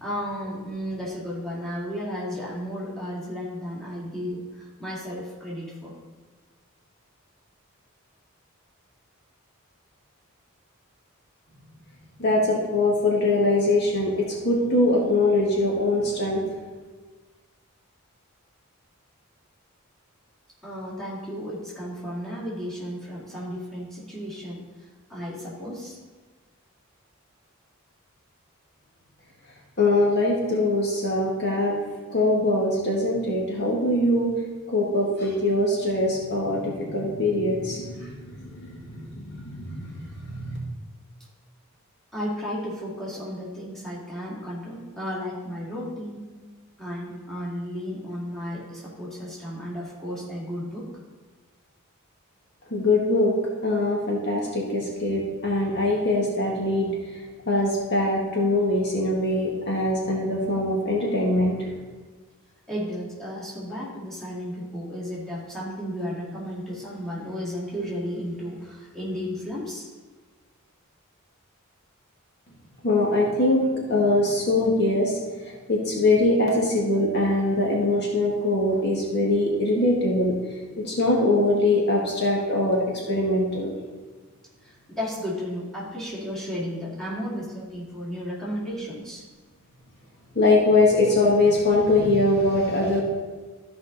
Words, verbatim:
Um, mm, that's a good one. I realized I'm more uh, resilient than I give myself credit for. That's a powerful realization. It's good to acknowledge your own strength. Uh, thank you. It's come from navigation from some different situation, I suppose. Uh, life throws uh, curve- curveballs, doesn't it? How do you cope up with your stress or difficult periods? I try to focus on the things I can control, uh, like my routine, and uh, lean on my support system, and of course, a good book. Good book, uh, fantastic escape, and I guess that lead us back to movies in a way as another form of entertainment. It does. Uh, so back to the silent repo. Is it uh, something you would recommend to someone who isn't usually into indie films? Uh, I think uh, so. Yes, it's very accessible, and the emotional core is very relatable. It's not overly abstract or experimental. That's good to know. I appreciate your sharing that. I'm always looking for new recommendations. Likewise, it's always fun to hear what other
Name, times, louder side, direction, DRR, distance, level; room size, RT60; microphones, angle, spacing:
voice 1, 0.0-6.0 20.6-26.0 42.1-46.2 46.8-50.9 62.7-69.9 84.6-89.2, equal, ahead, -8 dB, 2.5 m, -33 dB
voice 2, 12.2-16.4 29.8-31.8 32.1-34.3 34.7-40.6 52.7-53.3 53.6-61.7 72.8-75.2 75.4-80.3 80.8-82.8 83.1-83.7 90.3-93.0, left 2 dB, 50° left, -2 dB, 1.7 m, -22 dB
13.5 x 5.2 x 4.0 m, 1.4 s
head